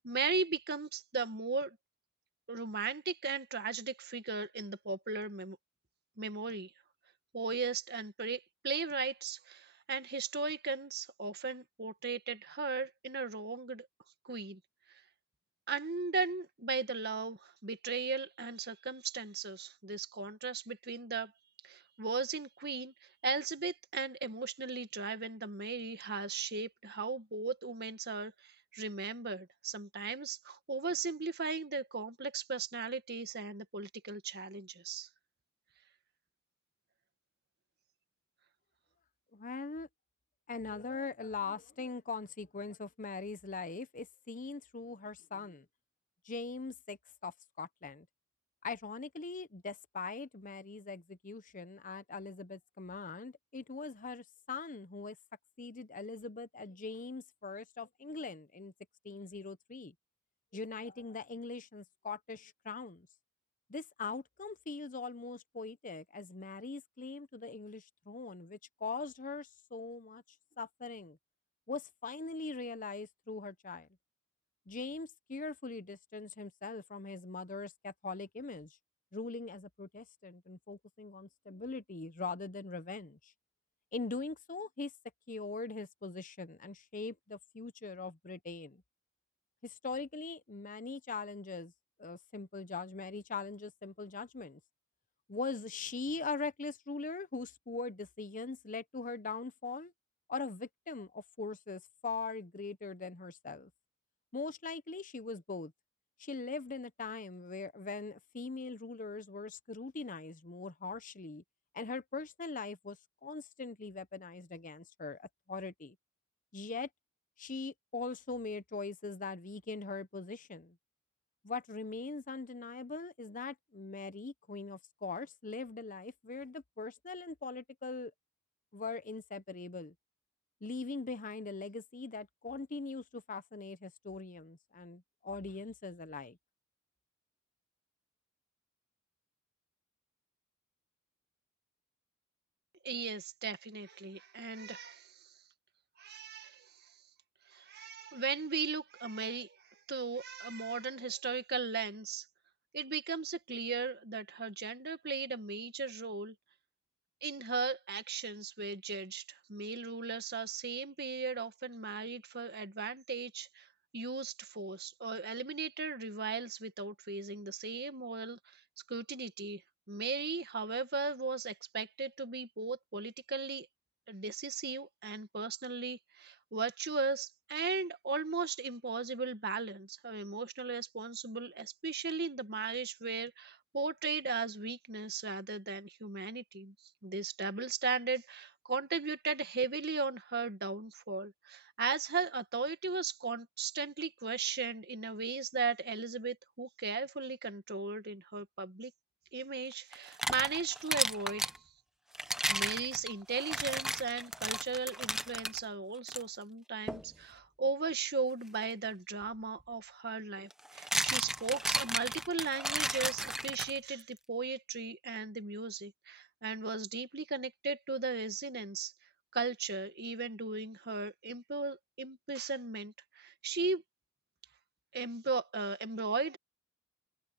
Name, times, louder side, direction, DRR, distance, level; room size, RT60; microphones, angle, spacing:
voice 1, 0.0-1.8 2.5-5.6 6.2-6.7 7.3-13.9 14.2-14.6 15.7-21.3 21.6-22.9 23.2-35.1 142.8-145.2 146.0-146.7 147.5-149.6 149.9-152.2 152.7-156.4 157.2-163.7 163.9-168.4 168.9-169.6 169.9-173.7 174.1-186.7 187.0-198.9 199.3-201.4 202.5-218.9 219.3-223.8 224.9-226.4, right 4 dB, 50° right, 1.9 m, -37 dB
voice 2, 39.3-39.9 40.5-45.7 46.2-48.1 48.6-55.2 55.6-58.7 59.0-59.9 60.5-63.1 63.7-70.2 70.6-71.2 71.7-73.9 74.7-78.7 79.1-83.3 83.9-84.9 85.3-88.8 89.6-91.7 92.0-94.6 95.3-99.9 100.3-103.7 104.3-105.7 106.2-111.4 111.7-113.0 113.2-116.0 116.5-116.9 117.4-120.8 121.4-128.1 128.7-129.9 130.6-136.4, left 4 dB, 40° left, 0.8 m, -41 dB
sound 1, 199.9-201.6 202.1-205.6 206.1-206.2 206.9-207.1 209.2-209.3 210.5-214.0, right 1 dB, ahead, 0.9 m, -34 dB
open air
head